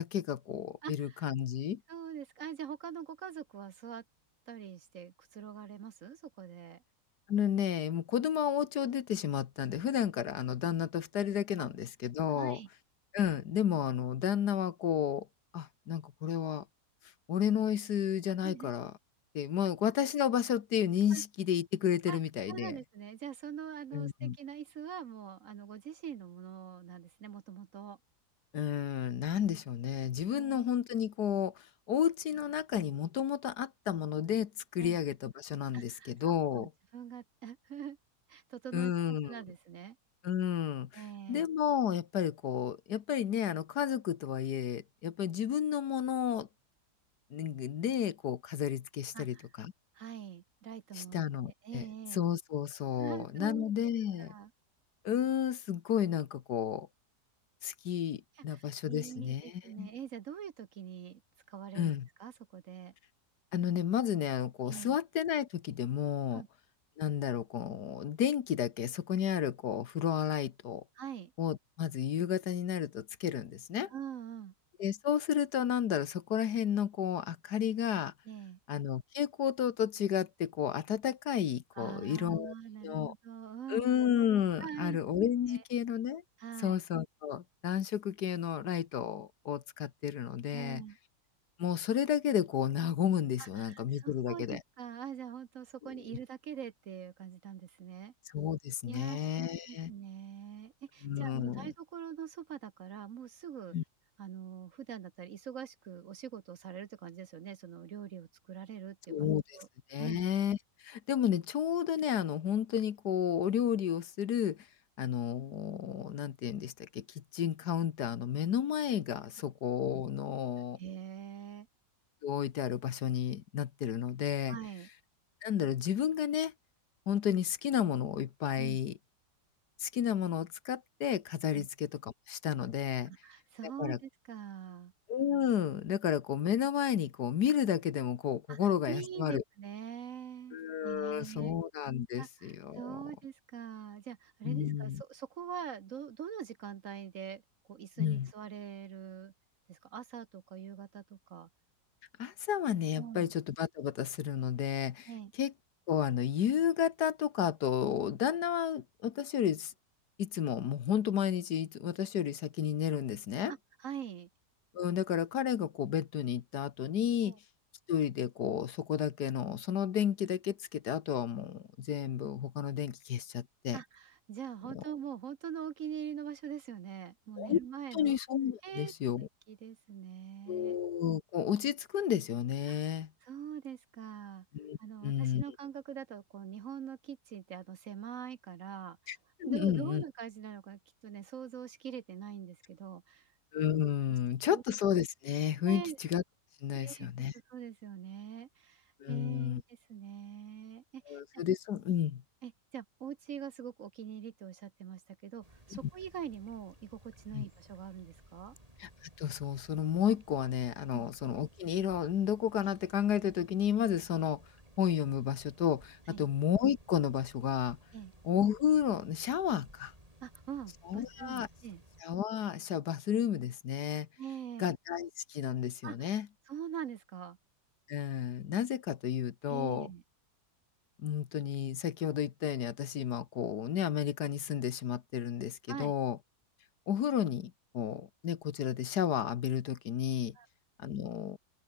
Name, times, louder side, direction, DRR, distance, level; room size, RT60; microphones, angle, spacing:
voice 1, 0.0-1.8 7.3-12.6 13.1-15.3 15.5-16.6 17.3-18.9 19.3-22.7 23.9-24.4 28.5-36.7 38.7-39.4 40.2-41.0 41.3-46.5 47.3-49.7 50.9-51.8 52.1-54.3 55.0-56.9 57.6-59.9 61.7-62.1 63.5-66.4 67.0-70.8 71.4-73.9 74.8-78.1 78.7-82.5 82.8-83.1 83.7-86.2 86.6-90.8 91.6-94.6 95.8-95.9 98.3-99.9 101.0-101.7 103.7-103.8 109.1-109.6 109.9-110.6 110.8-114.6 115.0-120.8 122.2-124.6 125.4-126.5 127.1-128.9 129.8-133.1 133.8-134.0 135.1-139.4 140.5-143.0 144.4-145.0 148.0-148.3 152.2-155.1 155.4-155.5 155.9-159.7 160.2-163.5 164.7-167.3 167.9-173.8 174.7-174.8 177.4-177.6 177.9-179.3 180.5-183.1 184.5-184.8 185.0-185.4 189.1-190.0 193.5-196.2 196.6-197.3 199.0-199.6 201.1-202.2 207.3-207.4 208.8-214.4 214.8-217.8 218.2-219.9 220.9-221.5 222.0-224.1 224.6-226.3 227.9-229.9 231.0-236.2 236.9-240.3 240.8-241.4, left 9 dB, 70° left, 1.6 m, -32 dB
voice 2, 0.8-1.3 1.9-4.0 4.5-6.8 11.6-11.7 12.3-12.7 18.4-18.7 21.1-21.2 22.1-22.2 22.5-28.0 30.3-30.6 34.8-35.0 35.7-36.1 36.5-38.0 38.3-38.9 39.2-40.0 40.9-41.5 49.1-49.5 49.9-52.2 52.9-53.9 54.2-54.5 58.4-61.2 61.5-61.9 62.2-62.9 64.7-65.0 66.3-66.5 71.0-71.3 73.9-74.5 78.3-78.6 81.7-83.9 84.6-85.0 85.5-85.6 86.4-86.8 90.5-91.0 93.4-98.1 98.9-103.8 104.2-109.7 110.0-110.2 119.4-119.5 120.8-121.7 124.5-124.9 128.6-128.8 131.5-131.7 133.1-134.9 138.5-138.6 138.9-141.6 142.2-147.4 147.7-149.3 149.7-151.5 152.9-153.3 155.1-155.3 163.5-164.3 167.2-167.4 173.7-178.1 178.6-178.9 179.2-180.8 182.7-182.8 183.2-184.5 184.8-189.2 189.5-193.3 194.4-194.6 195.6-196.0 196.7-197.1 197.5-201.4 202.4-208.5 210.9-211.1 216.1-216.2 217.9-218.1 220.2-221.8 224.2-224.7 225.8-226.2 226.5-227.4 229.5-230.0 235.7-235.9 240.3-240.5, right 9 dB, 55° right, 1.1 m, -44 dB
sound 1, 205.4-222.0, right 1 dB, 20° right, 8.3 m, -59 dB
open air
omnidirectional pair, 1.8 m